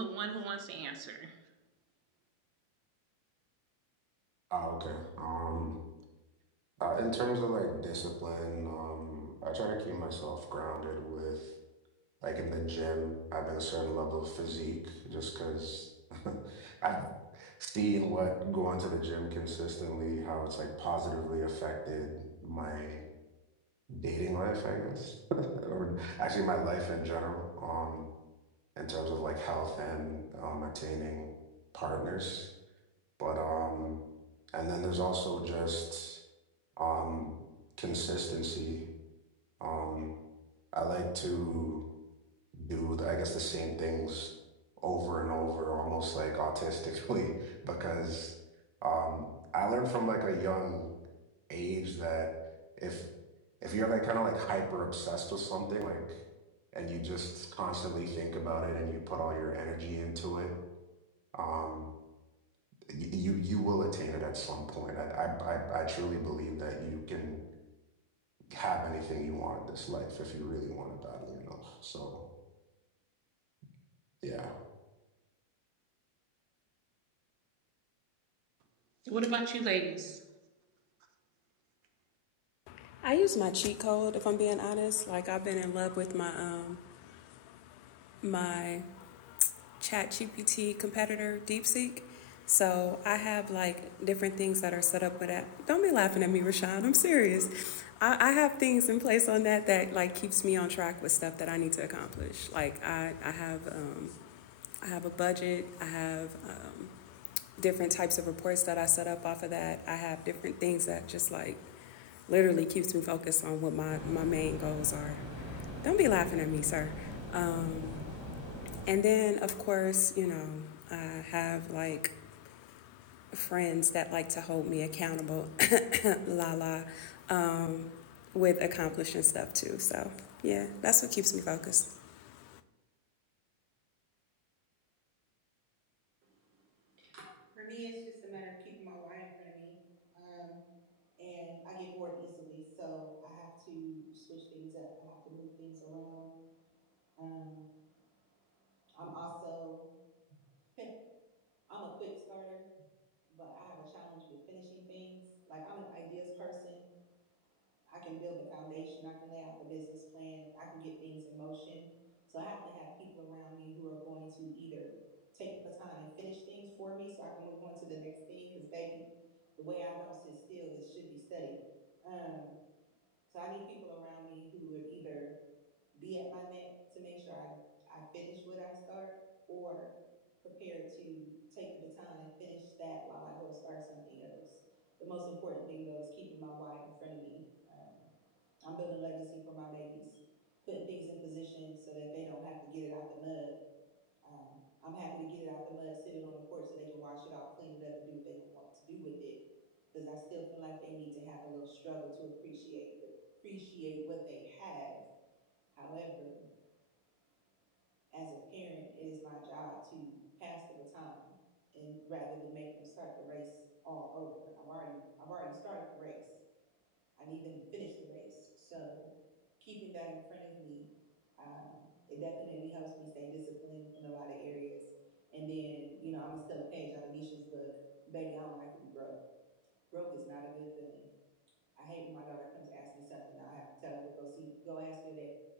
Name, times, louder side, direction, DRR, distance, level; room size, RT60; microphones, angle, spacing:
voice 1, 0.0-1.3 79.1-80.2, right 6 dB, 70° right, 6 dB, 2.0 m, -35 dB
voice 2, 4.5-5.8 6.8-11.5 12.2-17.1 17.3-23.0 23.9-28.0 28.8-31.3 31.7-32.5 33.2-34.0 34.5-36.2 36.8-37.3 37.8-38.9 39.6-40.1 40.7-41.8 42.5-44.3 44.8-48.4 48.8-49.2 49.5-50.9 51.5-52.3 52.8-53.1 53.6-56.2 56.7-60.5 61.3-61.9 62.9-67.4 68.5-72.1 74.2-74.6, right 3 dB, 45° right, 3 dB, 1.6 m, -35 dB
voice 3, 82.8-86.8 88.2-88.9 89.3-104.1 104.8-106.9 107.3-111.6 111.8-118.0 118.9-122.0 123.3-127.9 128.3-130.1 130.4-131.8, left 12 dB, 90° left, 14 dB, 2.1 m, -31 dB
sound 1, 113.9-118.9, equal, 15° right, 1.1 m, -41 dB
voice 4, 136.2-139.8 140.1-140.6 141.1-146.3 147.1-149.8 150.3-150.4 150.8-150.9 151.7-152.7 153.3-156.8 157.9-164.9 165.3-169.0 169.6-171.6 172.0-172.5 173.3-175.3 175.9-177.6 177.9-179.1 179.5-179.9 180.4-190.2 190.6-193.5 194.2-199.4 199.9-203.1 203.4-205.0 205.7-206.5 208.1-211.3 211.7-216.2 217.2-219.1 219.6-220.8 221.4-224.8 225.3-227.7 228.1-229.1 229.9-231.1 231.8-235.3, right 3 dB, 90° right, -6 dB, 4.9 m, -47 dB
8.4 x 6.6 x 6.5 m, 1.1 s
omnidirectional pair, 3.5 m